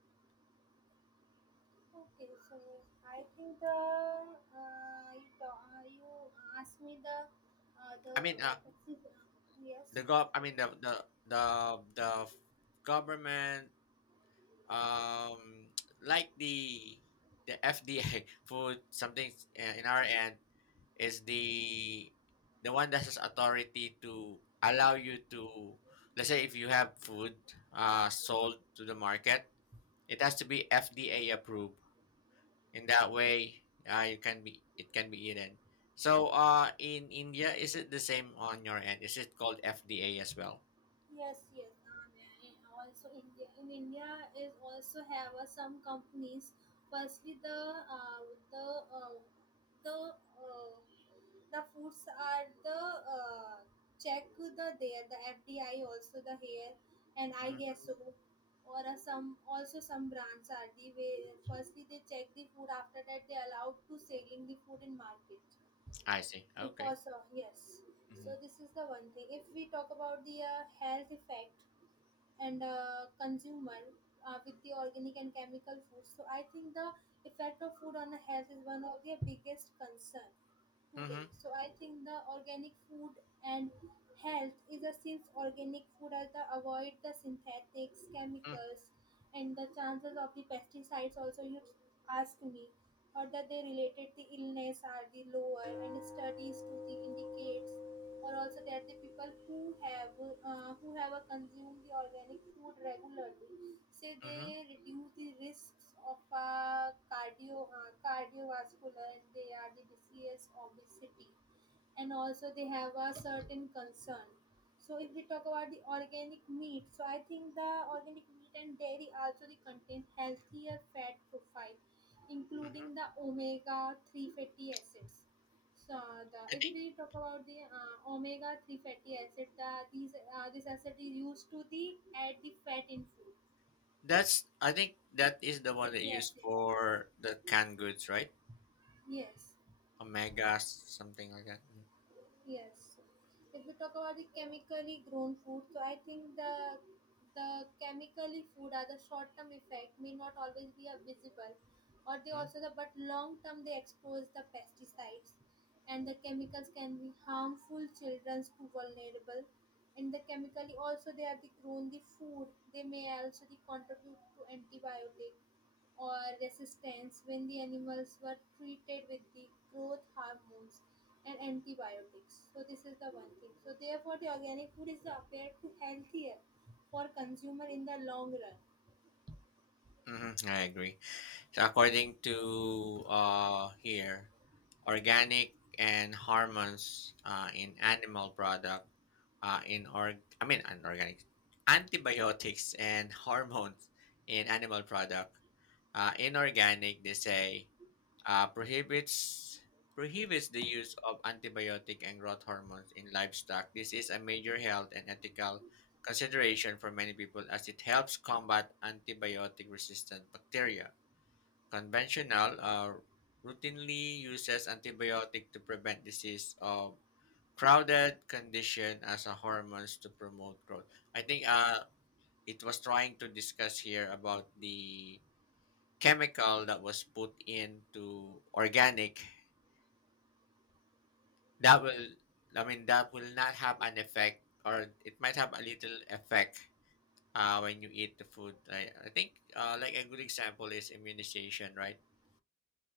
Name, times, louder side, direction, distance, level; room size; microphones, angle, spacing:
voice 1, 1.9-2.8 3.0-7.3 7.8-8.5 8.9-9.0 9.6-9.8 32.9-33.0 41.1-46.4 46.9-49.2 49.8-50.8 51.5-53.6 54.0-56.7 57.2-58.1 58.7-65.2 66.6-67.8 68.2-71.4 72.4-73.9 74.2-76.9 77.4-80.3 80.9-83.1 83.4-83.7 84.2-88.8 89.3-91.7 92.1-92.7 93.1-97.6 98.2-98.8 99.2-103.8 104.0-105.5 106.0-109.7 110.1-110.7 112.0-114.3 114.9-118.2 118.5-121.1 121.6-121.7 122.3-125.1 125.9-133.3 136.0-136.2 137.4-137.5 139.1-139.3 142.2-142.7 143.5-147.0 147.4-151.5 152.1-154.6 155.0-155.2 155.9-159.4 160.0-163.3 163.7-165.3 166.0-169.5 169.7-170.7 171.3-172.0 172.5-176.4 176.9-178.6 205.6-205.7, right 2 dB, 20° right, 0.5 m, -44 dB
voice 2, 8.2-8.6 10.0-12.3 12.8-13.7 14.7-15.7 16.0-17.0 17.5-20.4 21.0-22.1 22.6-25.7 26.2-29.4 30.2-31.7 32.7-33.6 33.9-34.5 34.9-35.5 36.0-40.6 66.1-66.9 68.2-68.3 81.0-81.3 88.4-88.6 104.2-104.5 126.6-126.7 134.0-138.3 140.0-141.6 180.1-184.2 184.9-185.5 185.8-188.8 189.4-191.1 191.7-193.7 194.3-195.2 195.9-197.6 198.2-199.6 200.0-205.6 206.0-210.2 210.5-210.9 211.7-213.0 213.4-215.4 215.7-216.9 217.6-220.8 221.1-221.8 222.6-225.2 226.0-229.4 231.6-232.2 232.5-234.3 234.6-234.9 235.2-236.7 237.3-238.1 238.4-241.9, left 7 dB, 65° left, 0.3 m, -35 dB
Tanpura note G sharp, 95.6-102.5, left 4 dB, 15° left, 1.6 m, -50 dB
3.0 x 2.4 x 3.3 m
head